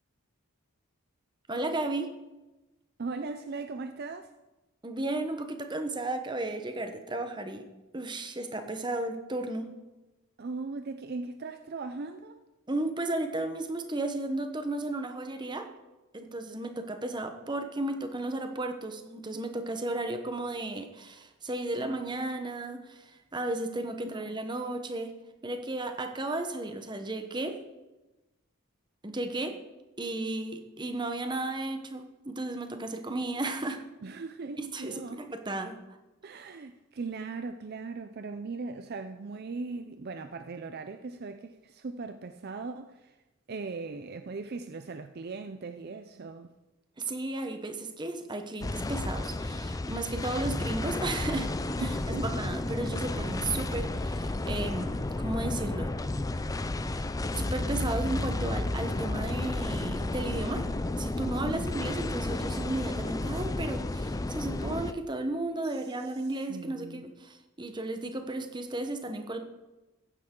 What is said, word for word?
Hola Gaby, Hola, Zulay, ¿cómo estás? bien, un poquito cansada, acabé de llegar de trabajar y ush, está pesado el turno. Oh, ¿de qué- ¿en qué estás trabajando? Mm, Pues ahorita mismo estoy haciendo turnos en una joyería, entonces me toca pesado porque me tocan los aeropuertos, entonces me toca ese horario como de seis de la mañana, a veces tengo que entrar en la noche. Mira que a- acabo de salir, o sea, llegué, llegué y, y no había nada hecho, entonces me toca hacer comida y Ay, estoy súper no. agotada. Claro, claro, pero mire, o sea, es muy, bueno, aparte del horario que se ve que es súper pesado, eh, es muy difícil, o sea, los clientes y eso. Sí, hay veces que es- hay clientes pesados, más que todos los gringos, no es por nada, pero ellos se ponen súper, em, ¿cómo decirlo? Súper pesados en cuanto al, al tema de, del idioma. Si tú no hablas inglés, entonces ellos inmediatamente, ay, pero se supone que todo el mundo debería hablar inglés, que no sé qué. Sí. Y yo les digo, pero es que ustedes están en Colombia.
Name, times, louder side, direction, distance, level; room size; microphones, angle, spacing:
voice 1, 1.5-2.1 4.8-7.6 7.9-9.7 12.7-15.7 16.1-25.1 25.4-27.5 29.0-29.5 30.0-33.8 34.6-35.7 47.0-51.5 51.8-51.9 52.2-55.9 57.3-60.6 61.0-69.4, right 2 dB, 20° right, 1.0 m, -34 dB
voice 2, 3.0-4.3 10.4-12.4 24.1-24.2 34.0-35.2 36.2-43.2 43.5-46.5 51.8-52.3 61.4-61.8 65.6-66.1 66.5-67.1, right 4 dB, 45° right, 0.4 m, -39 dB
sound 1, 48.6-64.9, left 2 dB, 15° left, 0.4 m, -32 dB
14.5 x 10.5 x 3.8 m
head